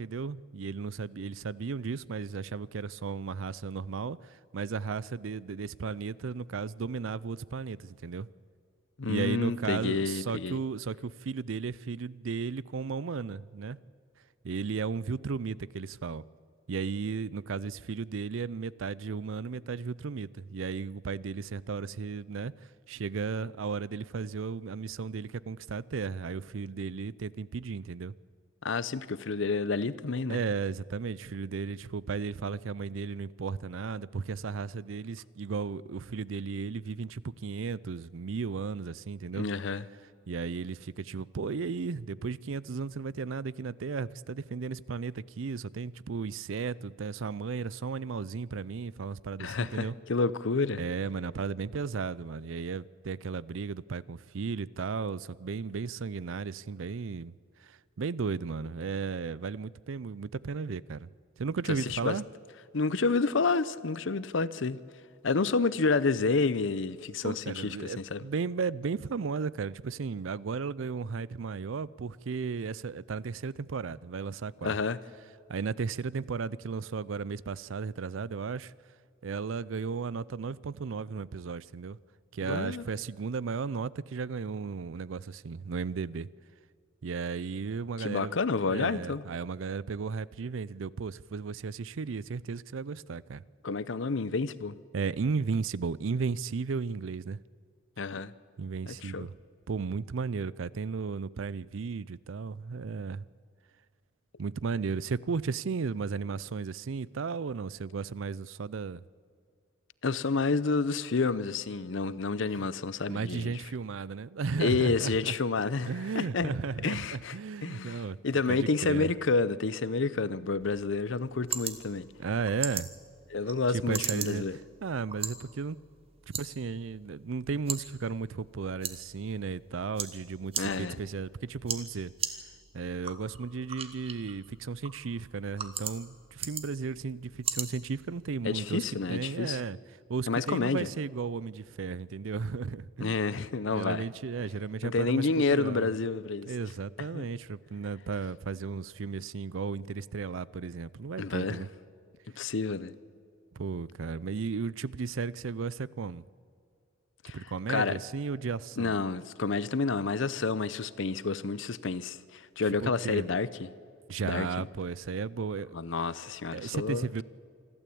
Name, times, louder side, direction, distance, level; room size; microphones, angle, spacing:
voice 1, 0.0-8.3 9.0-13.8 14.4-16.2 16.7-22.5 22.9-28.1 30.3-39.5 40.3-49.9 50.8-57.3 57.6-61.1 61.4-62.2 67.2-74.8 75.5-78.7 79.2-82.0 82.3-86.3 87.0-88.4 88.7-93.4 94.9-97.4 98.6-99.3 99.7-103.3 104.4-109.0 112.6-112.7 113.1-115.3 115.9-118.2 118.5-119.1 122.2-122.9 123.7-124.4 124.8-125.8 126.3-132.1 132.7-139.8 140.1-143.2 143.7-145.9 146.5-151.7 153.5-156.2 157.3-158.9 162.7-163.3 164.1-165.8 166.5-167.2, right 5 dB, 80° right, 0.5 m, -35 dB
voice 2, 9.0-10.6 28.6-30.4 39.4-39.8 49.4-50.8 61.9-62.1 62.7-64.8 65.2-68.2 74.6-75.0 82.4-82.8 88.0-89.2 93.6-94.7 98.0-98.3 98.9-99.3 110.0-113.5 114.6-116.5 116.8-117.4 117.6-122.0 123.3-124.6 130.6-131.0 138.4-139.6 140.3-140.9 143.0-144.0 144.8-146.5 147.1-147.3 151.2-151.7 152.4-152.9 157.2-157.4 157.7-158.0 158.8-163.7 164.2-164.7 165.7-167.1, left 4 dB, 70° left, 0.7 m, -29 dB
Mouse Buttons, 120.6-138.6, right 7 dB, 30° right, 1.3 m, -40 dB
27.0 x 12.5 x 8.5 m
head